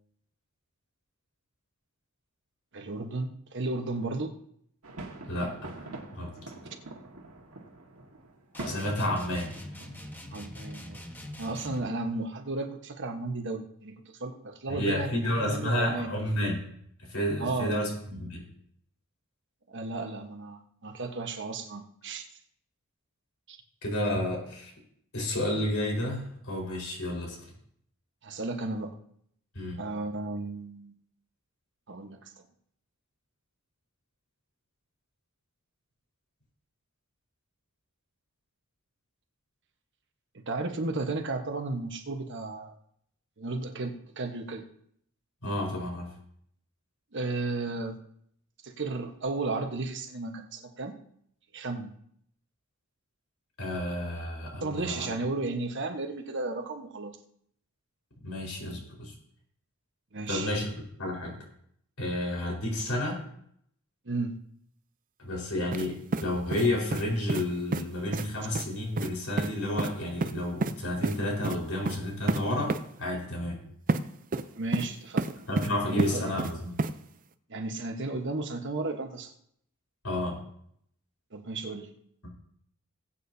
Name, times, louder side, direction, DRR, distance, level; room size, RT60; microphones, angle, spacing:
voice 1, 2.7-4.3 10.3-11.0 11.4-16.1 17.4-17.8 19.7-22.2 23.5-23.6 28.2-29.0 29.8-30.9 31.9-32.2 40.3-42.7 43.4-44.7 47.1-48.0 48.6-51.0 51.5-52.0 54.6-57.1 60.1-60.6 64.0-64.4 74.5-75.3 75.9-76.3 77.5-79.3 81.3-81.9, right 3 dB, 55° right, 5 dB, 1.3 m, -34 dB
sound 1, 4.8-10.2, right 2 dB, 80° right, 1.8 m, -44 dB
voice 2, 5.2-5.8 6.1-6.3 8.5-9.5 14.7-16.6 17.0-18.5 23.8-24.7 25.1-27.4 29.5-29.8 45.4-46.1 53.6-55.1 58.2-59.1 60.3-60.7 61.0-61.4 62.0-63.2 65.2-73.6 75.5-76.8 80.0-80.4 82.2-82.3, left 1 dB, 70° left, -1 dB, 4.6 m, -31 dB
sound 2, 8.5-11.9, left 1 dB, 10° left, 1.3 m, -43 dB
sound 3, 65.7-65.9 66.1-67.0 67.3-67.4 67.7-67.8 68.1-68.3 68.5-68.7 69.0-69.1 69.4-69.5 69.8-69.9 70.2-70.7 71.0-71.2 71.4-71.6 71.8-72.0 72.3-72.4 72.7-72.8 73.9-74.0 74.3-74.9 75.2-75.7 76.0-76.5 76.8-76.9, right 3 dB, 40° right, 0.5 m, -29 dB
20.0 x 8.7 x 2.8 m, 0.68 s
head